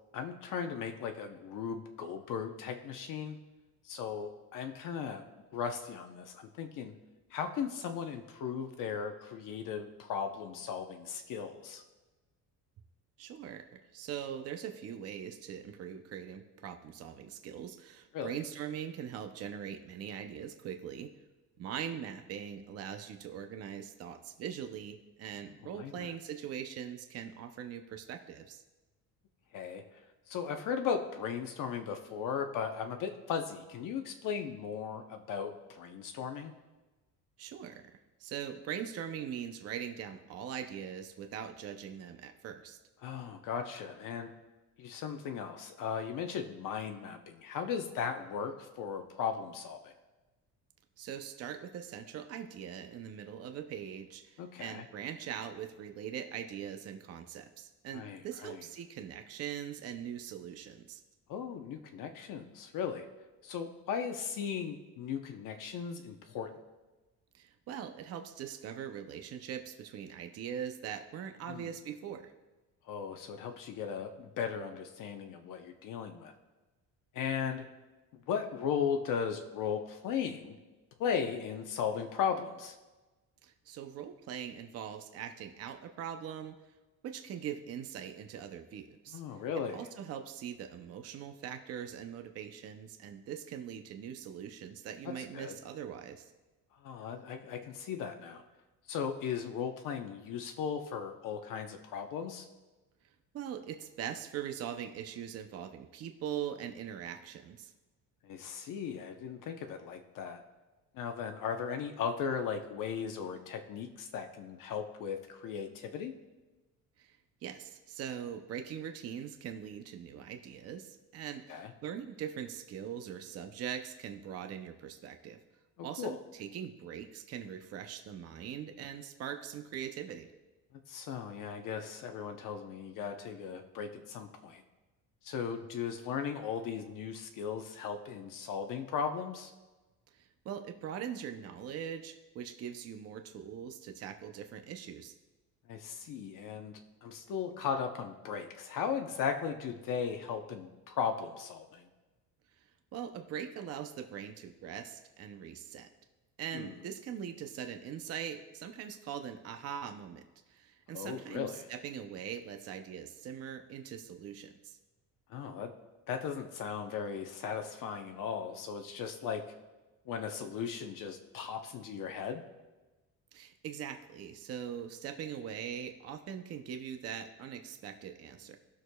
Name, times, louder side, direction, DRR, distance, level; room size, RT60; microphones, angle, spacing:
voice 1, 0.1-3.4 3.8-5.3 5.5-6.9 7.3-11.8 18.1-18.4 25.6-26.1 29.5-29.8 30.3-36.5 43.0-44.3 44.8-49.9 54.4-54.8 57.9-58.6 61.3-63.0 63.4-66.5 71.5-71.7 72.9-76.3 77.1-77.7 78.1-80.5 81.0-82.7 89.1-89.8 95.0-95.6 96.8-98.4 98.9-102.5 108.2-110.4 110.9-116.1 121.5-121.7 125.8-126.2 130.9-134.6 135.2-139.5 145.7-146.7 147.0-151.9 156.5-156.8 160.9-161.7 165.3-165.7 166.1-169.4 170.1-172.4, left 7 dB, 60° left, 5 dB, 0.8 m, -37 dB
voice 2, 13.2-21.1 21.6-28.6 37.4-37.8 38.2-42.8 51.0-61.0 67.3-72.3 83.4-86.6 87.0-89.2 89.7-96.3 103.3-107.7 117.0-125.4 125.8-130.3 140.1-145.1 152.9-155.9 156.4-160.2 160.5-164.8 173.3-178.6, right 9 dB, 40° right, 6 dB, 0.6 m, -42 dB
17.5 x 6.4 x 2.3 m, 1.1 s
cardioid pair, 175°, 37 cm